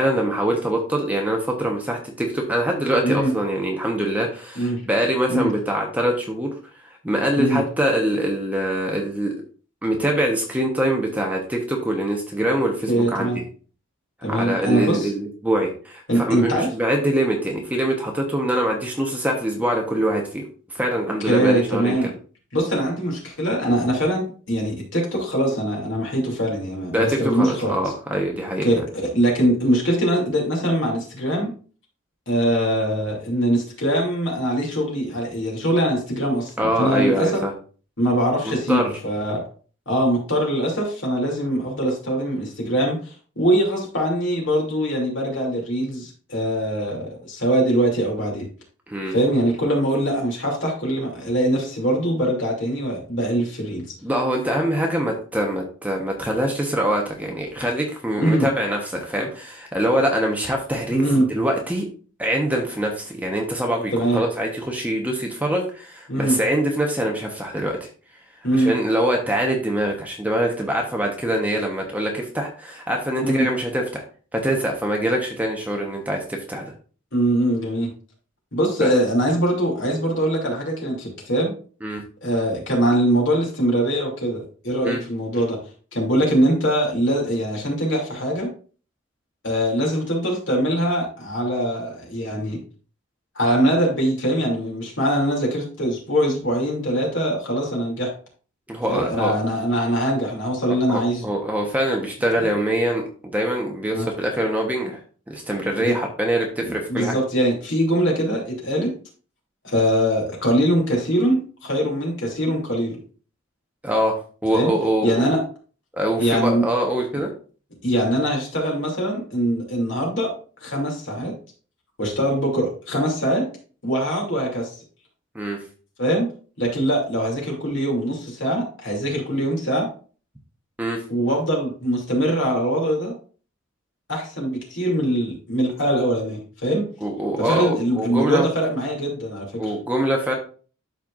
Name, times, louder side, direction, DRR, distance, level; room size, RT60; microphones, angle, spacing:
voice 1, 0.0-6.5 7.0-9.3 9.8-13.4 14.3-20.4 20.7-22.1 26.9-28.7 36.6-37.5 38.4-38.9 48.9-49.1 54.0-61.8 62.2-67.8 68.5-74.0 74.3-76.7 78.8-78.9 81.8-82.0 84.8-85.0 98.7-99.3 100.9-105.0 105.3-107.2 113.8-114.2 114.4-115.3 116.0-117.3 125.3-125.6 130.8-131.0 137.0-138.5 139.6-140.3, right 1 dB, 10° right, 1 dB, 1.1 m, -24 dB
voice 2, 3.0-3.3 4.6-4.9 5.3-5.5 7.4-7.6 12.9-13.4 14.2-15.1 16.1-16.7 21.3-22.1 22.5-27.7 28.6-31.5 32.3-37.4 38.0-39.4 39.9-43.0 43.4-48.5 49.1-53.8 58.2-58.5 60.9-61.3 63.9-64.2 66.1-66.4 68.4-68.7 73.2-73.5 77.1-77.9 78.5-81.5 82.2-85.6 85.9-88.5 89.4-92.6 93.3-98.1 98.9-101.3 103.9-104.1 105.8-105.9 106.6-108.9 109.6-113.0 114.5-114.7 115.0-115.4 116.2-116.6 117.8-120.3 120.6-121.3 122.0-123.5 123.8-124.7 126.0-126.3 126.6-129.9 131.1-133.1 134.1-136.9 137.4-139.6, right 1 dB, 65° left, -1 dB, 2.8 m, -22 dB
12.0 x 4.5 x 2.6 m, 0.39 s
head